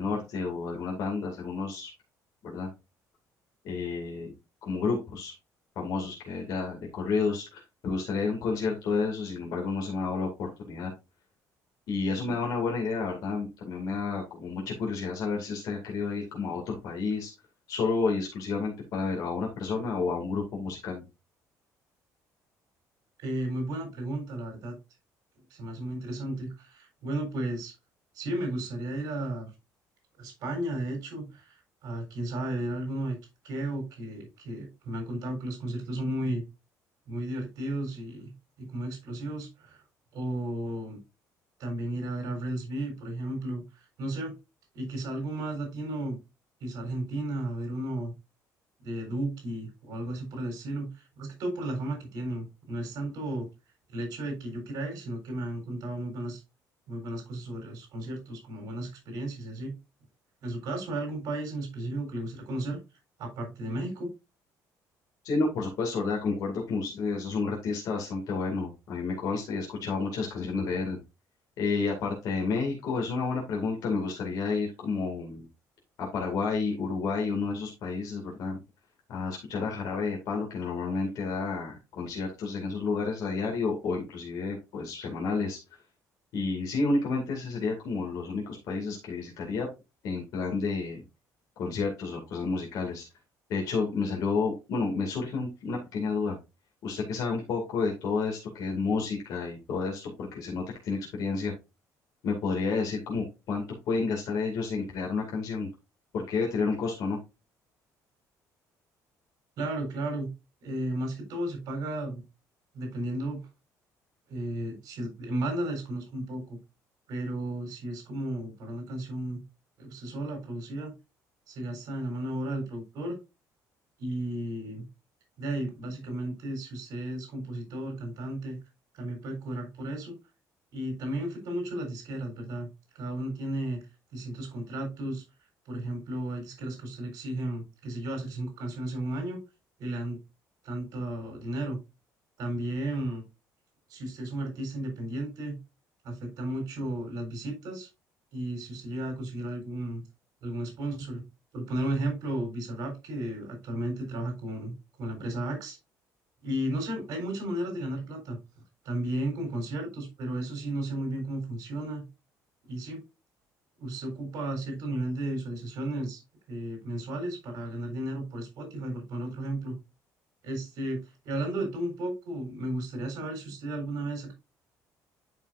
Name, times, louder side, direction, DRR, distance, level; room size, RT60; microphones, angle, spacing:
voice 1, 0.0-1.9 2.4-2.7 3.6-4.3 4.6-5.3 5.8-10.9 11.9-17.3 17.7-21.0 65.2-71.0 71.6-75.4 76.0-78.6 79.1-85.6 86.3-89.7 90.0-91.0 91.6-93.1 93.5-96.4 96.8-101.5 102.2-105.7 106.1-107.2, left 4 dB, 60° left, -1 dB, 2.3 m, -30 dB
voice 2, 23.2-24.7 25.5-27.7 28.1-29.5 30.2-33.2 33.4-36.4 37.1-38.3 38.6-39.8 40.1-41.0 41.6-44.3 44.7-46.2 46.6-48.1 48.8-53.5 53.9-56.4 56.9-59.7 60.4-62.8 63.2-64.1 109.6-110.3 110.6-112.2 112.7-113.4 114.3-116.6 117.1-119.4 119.8-120.9 121.5-123.2 124.0-124.9 125.4-128.6 128.9-130.2 130.7-132.7 132.9-133.8 134.1-135.2 135.7-139.4 139.8-140.2 140.6-141.8 142.4-143.2 143.9-145.6 146.0-147.9 148.3-150.0 150.4-151.2 151.5-155.8 156.4-158.4 158.8-162.0 162.7-163.0 163.8-166.2 166.5-169.8 170.4-174.3, right 1 dB, 60° right, 3 dB, 4.0 m, -34 dB
11.0 x 5.4 x 2.6 m, 0.26 s
cardioid pair, 175°, 7 cm